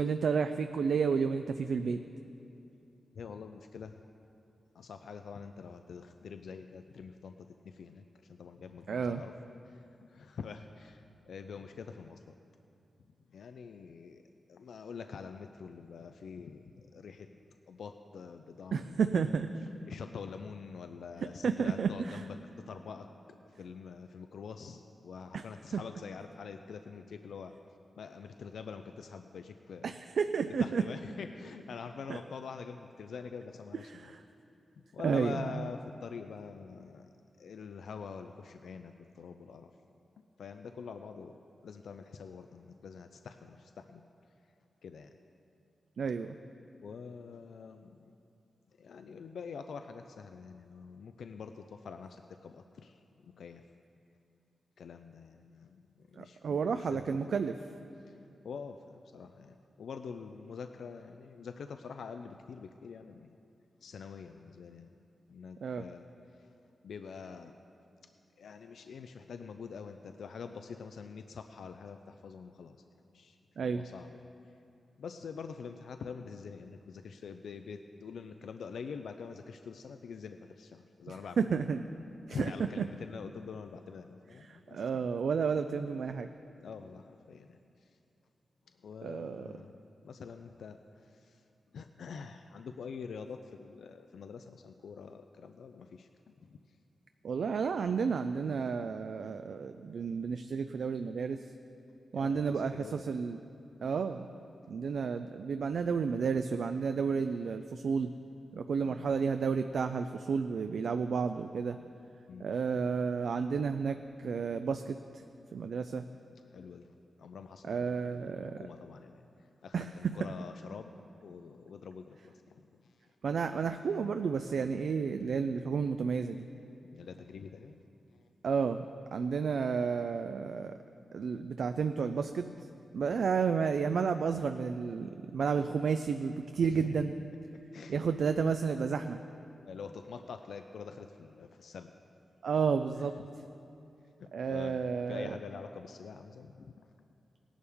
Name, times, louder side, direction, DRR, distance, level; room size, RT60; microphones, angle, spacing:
voice 1, 0.0-2.0 8.9-9.2 18.7-19.7 21.4-22.2 25.3-25.4 29.8-30.8 32.1-32.2 33.9-34.2 35.0-35.6 46.0-46.3 56.2-57.5 65.6-65.8 73.6-73.8 81.1-81.8 82.3-82.5 84.5-86.3 89.0-89.5 97.2-101.5 102.1-103.4 103.8-104.3 104.7-108.1 108.5-111.8 112.4-115.0 115.5-116.0 117.6-118.6 119.7-120.1 123.2-126.5 128.4-128.9 129.1-130.8 131.1-132.5 132.9-137.1 137.9-139.2 142.4-143.1 144.3-145.3, right 5 dB, 70° right, 8 dB, 0.4 m, -31 dB
voice 2, 3.1-4.0 4.7-9.3 9.6-12.4 13.3-14.2 14.5-17.3 17.7-19.0 19.9-22.4 22.7-23.1 23.5-27.6 28.0-29.9 30.6-34.2 34.8-39.7 40.4-44.0 44.8-45.2 46.8-48.1 48.8-53.6 54.8-57.4 58.1-58.2 58.4-63.4 63.8-64.9 65.3-66.1 66.3-66.5 66.8-67.5 68.4-72.8 73.1-74.2 75.0-81.4 82.3-85.0 86.6-88.0 88.8-91.4 91.7-96.8 102.1-103.0 108.8-109.1 112.3-112.5 116.5-120.9 121.2-123.1 126.8-127.8 128.1-128.3 133.1-133.3 136.7-137.1 137.5-138.0 139.6-141.9 143.1-143.3 144.2-146.9, left 5 dB, 90° left, 7 dB, 0.4 m, -46 dB
18.0 x 11.0 x 3.5 m, 2.7 s
wide cardioid pair, 135°, 0 cm